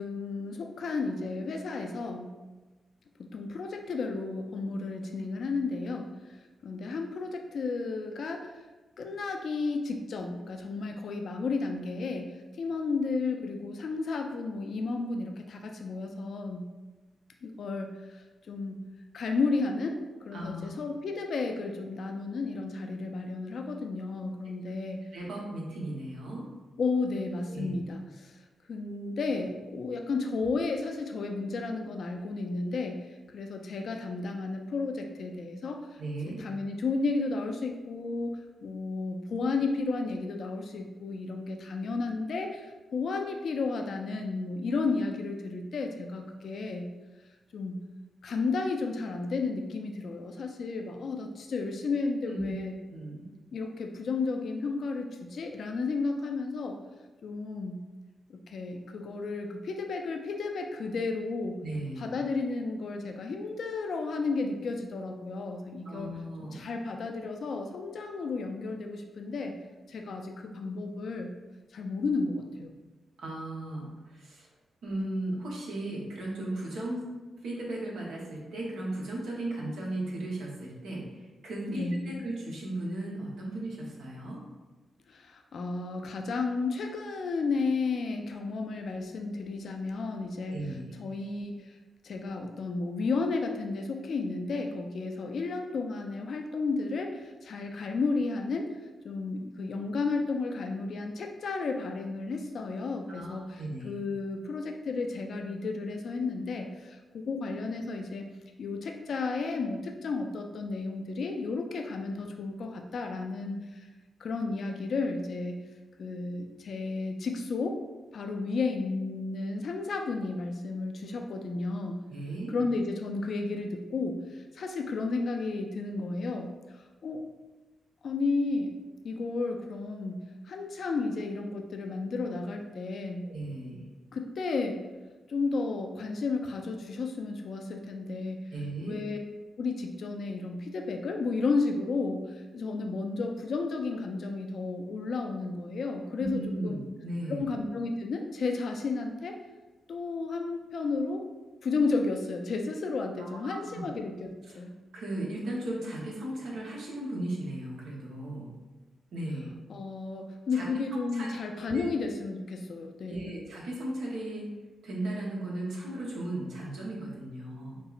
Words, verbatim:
음 속한 이제 회사에서 보통 프로젝트별로 업무를 진행을 하는데요. 그런데 한 프로젝트가 끝나기 직전, 그러니까 정말 거의 마무리 단계에 팀원들 그리고 상사분 뭐 임원분 이렇게 다 같이 모여서 이걸 좀 갈무리하는, 그래서 이제 아. 서로 피드백을 좀 나누는 이런 자리를 마련을 하거든요. 그런데 랩업 미팅이네요. 어 네 네. 맞습니다. 근데 어 약간 저의 사실 저의 문제라는 건 알고는 있는데, 그래서 제가 담당하는 프로젝트에 대해서 이제 네. 당연히 좋은 얘기도 나올 수 있고 뭐 보완이 필요한 얘기도 나올 수 있고 이런 게 당연한데, 보완이 필요하다는 뭐 이런 이야기를 들을 때 제가 그게 좀 감당이 좀 잘 안 되는 느낌이 들어요. 사실 막 '아 나 진짜 열심히 했는데 음. 왜 음. 이렇게 부정적인 평가를 주지?'라는 생각하면서 좀 이렇게 그거를 그 피드백을 피드백 그대로 네. 받아들이는 걸 제가 힘들어하는 게 느껴지더라고요. 그래서 이걸 좀 어. 잘 받아들여서 성장으로 연결되고 싶은데 제가 아직 그 방법을 잘 모르는 것 같아요. 아. 음 혹시 그런 좀 부정 피드백을 받았을 때 그런 부정적인 감정이 들으셨을 때 그 네. 피드백을 주신 분은 어떤 분이셨어요? 아 가장 최근의 경험을 말씀드리자면 이제 네. 저희 제가 어떤 뭐 위원회 같은 데 속해 있는데, 거기에서 일 년 동안의 활동들을 잘 갈무리하는 좀 그 연간 활동을 갈무리한 책자를 발행을 했어요. 그래서 아 네네. 그 프로젝트를 제가 리드를 해서 했는데, 고거 관련해서 이제 요 책자에 뭐 특정 어떤 어떤 내용들이 "요렇게 가면 더 좋을 것 같다."라는 그런 이야기를 이제 그 제 직속 바로 위에 있는 상사분이 말씀을 주셨거든요. 네. 그런데 이제 저는 그 얘기를 듣고 사실 그런 생각이 드는 거예요. '어 아니 이걸 그럼 한창 이제 이런 것들을 만들어 나갈 때 네. 그때 좀 더 관심을 가져 주셨으면 좋았을 텐데 네. 왜 우리 직전에 이런 피드백을' 뭐 이런 식으로 저는 먼저 부정적인 감정이 더 올라오는 거예요. 그래서 쪼끔 음 그런 네. 감정이 드는 제 자신한테 또 한편으로 부정적이었어요. 제 스스로한테 좀 아. 한심하게 느껴졌어요. 그 일단 좀 자기 성찰을 하시는 분이시네요 그래도. 네. 어 근데 자기 그게 좀 성찰이 잘 반영이 됐으면 좋겠어요. 네. 예 자기 성찰이 된다라는 거는 참으로 좋은 장점이거든요.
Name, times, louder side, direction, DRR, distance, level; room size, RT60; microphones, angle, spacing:
voice 1, 0.0-2.3 3.2-6.1 6.6-8.6 9.0-16.6 17.4-18.8 19.1-20.0 20.3-25.0 26.8-28.3 28.7-33.0 33.3-46.9 47.5-47.8 48.2-52.7 53.5-56.8 57.2-57.8 58.3-61.6 62.0-66.1 66.4-69.6 69.9-71.3 71.7-72.7 81.7-82.2 85.1-90.6 91.0-91.8 92.0-98.7 99.0-108.3 108.6-113.9 114.2-115.6 116.0-117.8 118.1-122.0 122.5-127.2 128.0-128.8 129.0-130.2 130.4-133.3 134.1-134.8 135.3-138.5 138.8-139.2 139.6-146.8 147.4-149.4 149.9-151.2 151.6-154.7 159.7-163.4, left 3 dB, 70° left, 3 dB, 0.3 m, -33 dB
voice 2, 20.3-20.7 25.1-26.4 27.5-27.7 36.0-36.4 52.3-52.5 52.9-53.2 61.6-62.1 65.8-66.6 73.2-74.5 74.8-77.0 77.4-84.4 90.5-90.9 103.1-103.9 122.1-122.6 133.2-133.8 138.5-139.0 146.2-147.4 153.2-153.9 154.5-154.6 154.9-158.5 159.1-159.5 160.5-160.7 161.1-161.9 163.1-164.5 164.8-167.8, right 1 dB, 85° right, -3 dB, 0.8 m, -36 dB
5.3 x 2.0 x 2.4 m, 1.2 s
supercardioid pair, 50°, 0 cm